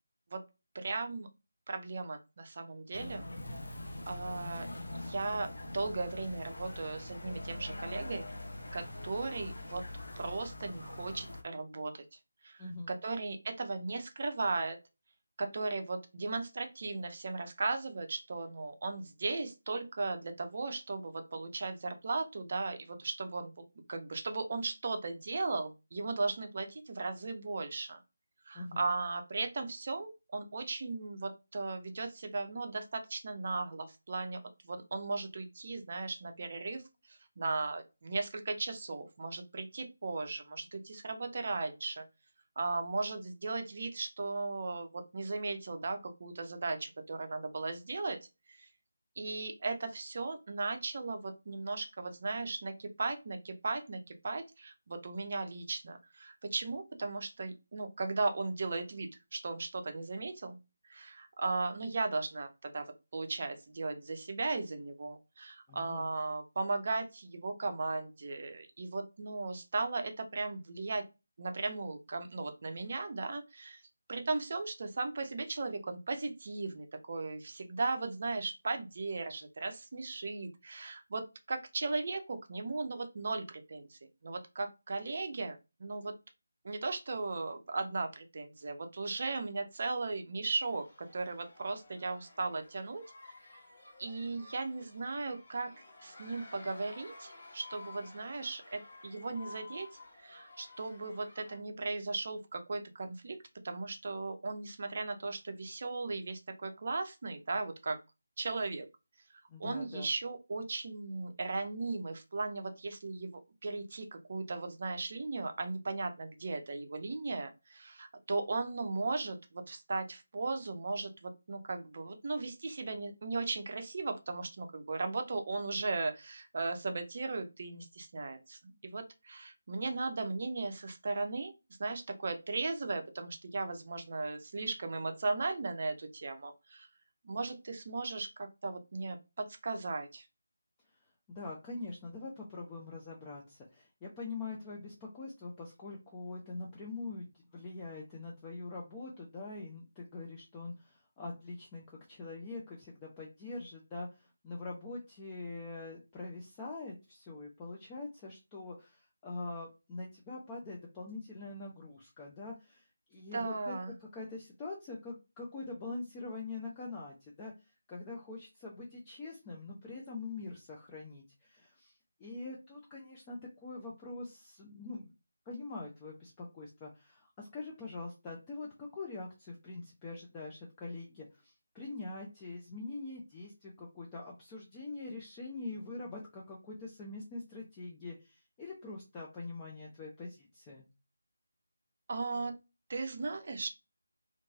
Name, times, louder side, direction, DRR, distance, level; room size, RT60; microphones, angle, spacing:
voice 1, 0.7-1.3 1.7-3.3 4.1-4.7 4.9-8.3 8.7-9.8 10.2-12.0 12.4-14.8 15.4-28.0 28.5-36.8 37.1-42.1 42.6-48.2 48.5-48.7 49.2-60.6 60.9-62.9 63.1-71.0 71.4-73.8 74.1-86.1 86.6-93.3 94.0-99.9 100.2-103.4 103.6-108.0 108.4-108.9 109.6-131.5 131.8-136.9 137.2-140.3 163.3-163.9 192.1-192.5 192.9-193.7, right 3 dB, 45° right, 7 dB, 0.5 m, -37 dB
sound 1, 2.9-11.4, left 1 dB, 65° left, 0.6 m, -43 dB
voice 2, 12.6-12.9 28.5-28.8 65.7-66.1 109.5-110.1 141.3-147.2 147.5-163.8 164.1-167.5 167.9-171.9 172.2-175.1 175.5-190.8, left 3 dB, 15° left, -3 dB, 0.5 m, -44 dB
sound 2, 90.6-101.6, left 3 dB, 45° left, 1.3 m, -54 dB
2.9 x 2.5 x 2.3 m, 0.26 s
figure-of-eight pair, 155°, 0 cm